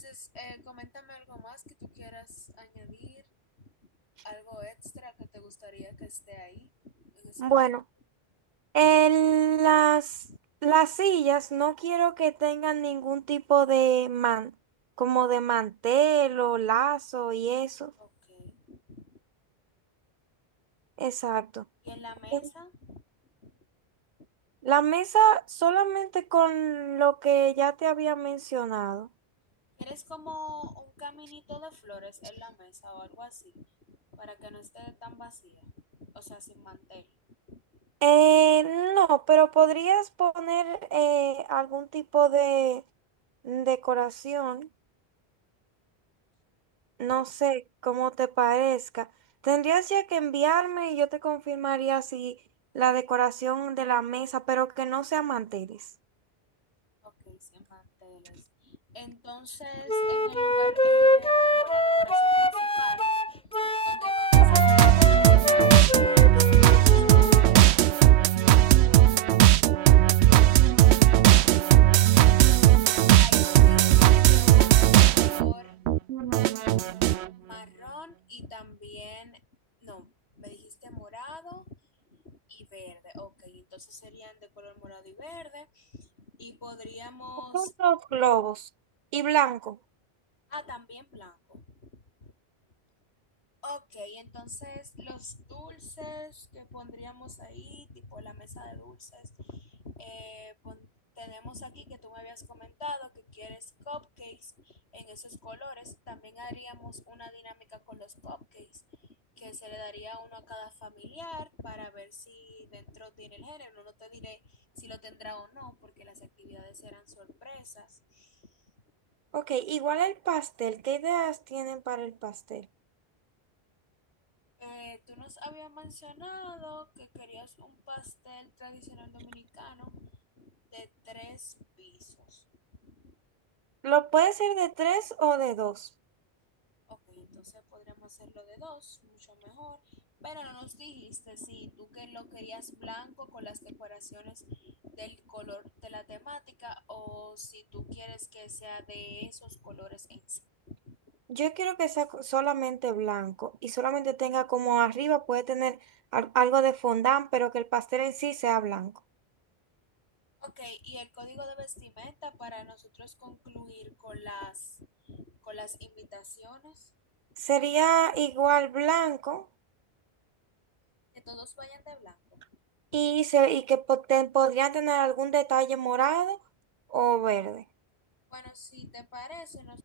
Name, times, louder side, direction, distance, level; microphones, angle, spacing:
voice 1, 0.0-3.3 3.6-3.7 4.2-7.6 10.3-10.4 18.0-19.2 21.8-23.0 23.4-23.6 29.8-37.1 37.5-37.9 47.1-47.2 57.0-64.9 65.3-69.5 71.4-71.6 73.2-76.0 76.2-77.0 77.4-79.4 79.8-81.8 82.1-87.7 88.1-88.2 90.5-92.3 93.6-100.9 101.2-109.1 109.4-118.6 124.6-130.1 130.4-132.4 132.8-133.1 136.9-150.4 150.7-151.0 160.4-164.8 165.0-166.9 171.1-172.4 172.9-173.0 178.3-179.8, left 2 dB, 85° left, 4.1 m, -45 dB
voice 2, 7.4-7.8 8.7-10.1 10.6-14.5 15.0-17.9 21.0-21.6 22.3-22.4 24.6-29.1 38.0-42.8 43.4-44.7 47.0-49.1 49.4-52.4 52.7-55.8 87.5-88.6 89.1-89.8 119.3-122.7 133.8-135.9 151.3-155.8 156.1-158.9 167.4-169.4 172.9-176.4 176.9-177.6, right 10 dB, 55° right, 0.6 m, -25 dB
Wind instrument woodwind instrument, 59.9-67.4, left 1 dB, 5° left, 0.7 m, -24 dB
sound 1, 64.3-75.5 75.9-77.2, right 13 dB, 90° right, 0.8 m, -18 dB
omnidirectional pair, 1.1 m